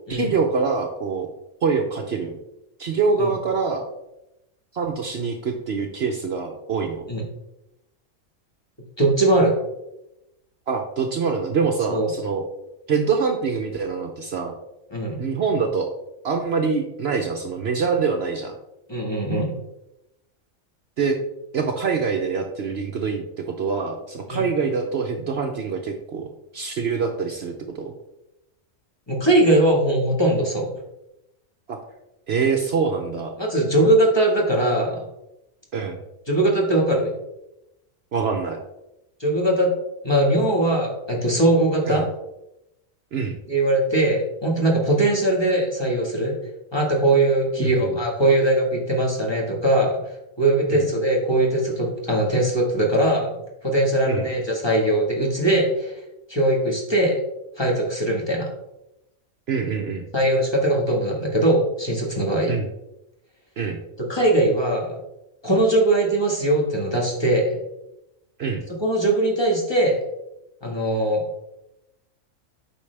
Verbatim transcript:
企業からこう声をかける、企業側からハントしに行くっていうケースが多いの。うん。どっちもある。あ、どっちもあるんだ。でもさ、そその、ヘッドハンティングみたいなのってさ、う。うん。日本だとあんまりないじゃん。そのメジャーではないじゃん。うんうんうん。で、やっぱ海外でやってるリンクドインってことは、そのうん。海外だとヘッドハンティングが結構主流だったりするってこと？もう海外はほほとんどそう。あ、ええそうなんだ。まず、ジョブ型だから、うん、ジョブ型ってわかる？わかんない。ジョブ型、まあ、要は、えっと、総合型ってうん、うん、言われて、本当なんかポテンシャルで採用する。あなたこういう企業、うん、あ、こういう大学行ってましたねとか、ウェブテストでこういうテストと、あの、テスト取ってたから、ポテンシャルあうん、るね、じゃあ採用で、うちで教育して配属するみたいなうん、うん、採用の仕方がほとんどなんだけど、新卒の場合。うん、うん、海外は、このジョブ空いてますよっていうのを出して、うん、そこのジョブに対して、あの、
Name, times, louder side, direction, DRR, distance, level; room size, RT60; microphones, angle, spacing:
voice 1, 0.1-1.3 1.6-2.4 2.8-3.9 4.7-7.0 10.7-12.4 12.9-14.6 15.2-15.9 16.2-18.5 21.0-21.2 21.5-26.3 26.5-27.9 31.7-31.8 32.3-33.3 35.7-36.0 38.1-38.6 41.9-42.0 43.1-43.4 47.6-48.0 50.7-50.8 54.0-54.3 59.5-60.1 62.5-62.7 63.6-63.8 68.4-68.6, right 5 dB, 55° right, 4 dB, 0.9 m, -25 dB
voice 2, 9.0-9.5 11.9-12.1 14.9-15.2 18.9-19.5 24.3-24.5 29.1-30.7 33.4-35.0 36.3-37.2 39.2-39.7 40.0-42.0 43.5-46.3 46.7-50.0 50.4-53.3 53.6-56.0 56.3-57.2 57.6-58.5 60.1-62.6 64.1-65.0 65.4-67.5 68.8-70.0 70.6-71.2, right 1 dB, 20° left, -2 dB, 1.6 m, -20 dB
8.5 x 5.5 x 3.3 m, 0.88 s
omnidirectional pair, 1.4 m